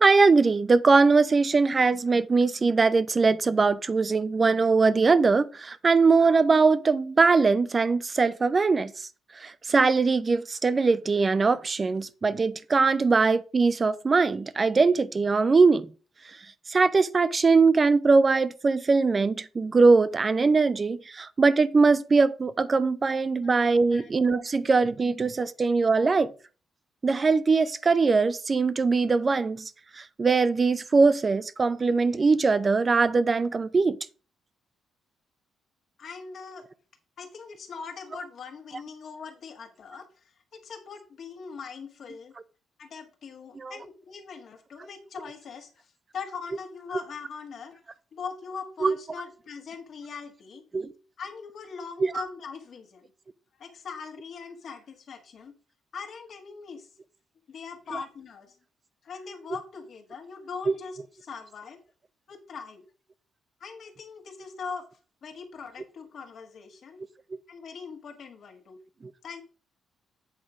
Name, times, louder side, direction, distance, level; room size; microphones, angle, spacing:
voice 1, 0.0-9.1 9.4-15.9 16.7-26.3 27.0-29.7 30.0-34.0 43.6-43.7 48.8-49.0 50.7-50.9 60.7-60.8, right 4 dB, 30° right, 0.4 m, -21 dB
voice 2, 36.0-36.7 37.2-40.1 40.5-42.3 42.8-47.8 48.1-50.6 51.2-53.1 53.5-55.5 55.9-56.9 57.5-58.6 59.0-61.8 62.3-62.8 63.6-64.9 65.2-67.0 67.5-68.8 69.2-69.4, left 5 dB, 55° left, 1.4 m, -41 dB
8.0 x 3.8 x 4.8 m
cardioid pair, 115°, 0 cm